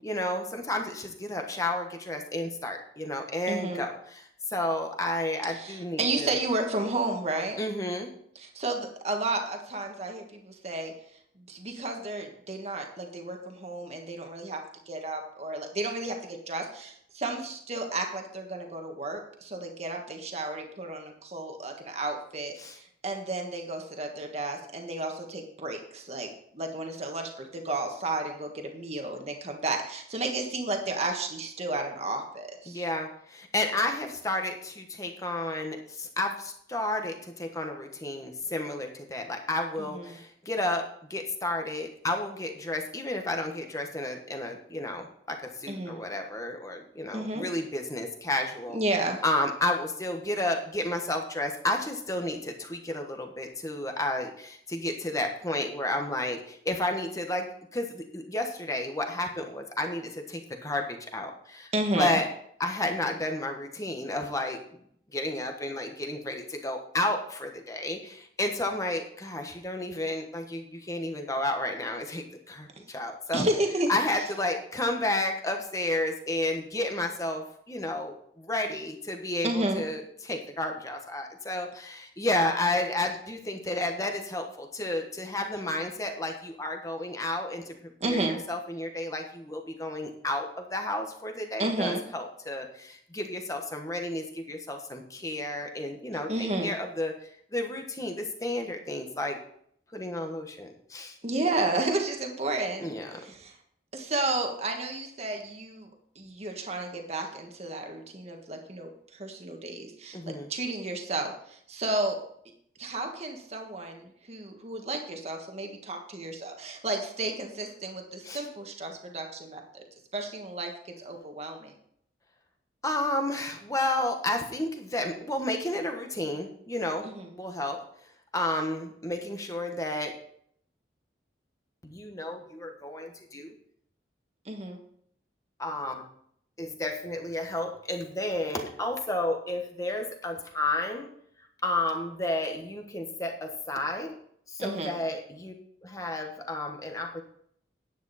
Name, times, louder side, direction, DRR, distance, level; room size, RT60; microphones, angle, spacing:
voice 1, 0.0-6.3 7.6-8.1 22.6-22.8 32.7-40.8 41.1-48.8 49.2-62.3 62.6-64.6 65.1-73.4 73.9-99.4 99.9-101.5 102.8-103.2 110.1-110.5 118.2-118.5 122.8-127.0 127.3-127.8 128.3-130.1 131.8-133.5 135.6-136.0 136.6-141.1 141.6-144.1 144.5-145.5 145.8-147.2, left 1 dB, 20° left, 4 dB, 1.3 m, -31 dB
voice 2, 3.5-3.8 5.5-7.6 8.4-10.9 11.5-26.3 26.5-32.8 39.8-40.2 45.7-46.0 47.1-47.4 48.7-49.2 61.7-62.2 73.3-73.9 79.4-79.8 88.0-88.4 91.6-92.0 96.3-96.7 101.2-102.9 103.2-103.5 103.9-105.9 106.1-112.2 112.8-119.9 120.1-120.7 121.0-121.7 127.0-127.3 134.4-134.8 144.6-145.0, right 2 dB, 35° right, 3 dB, 1.5 m, -32 dB
10.0 x 9.0 x 4.2 m, 0.67 s
head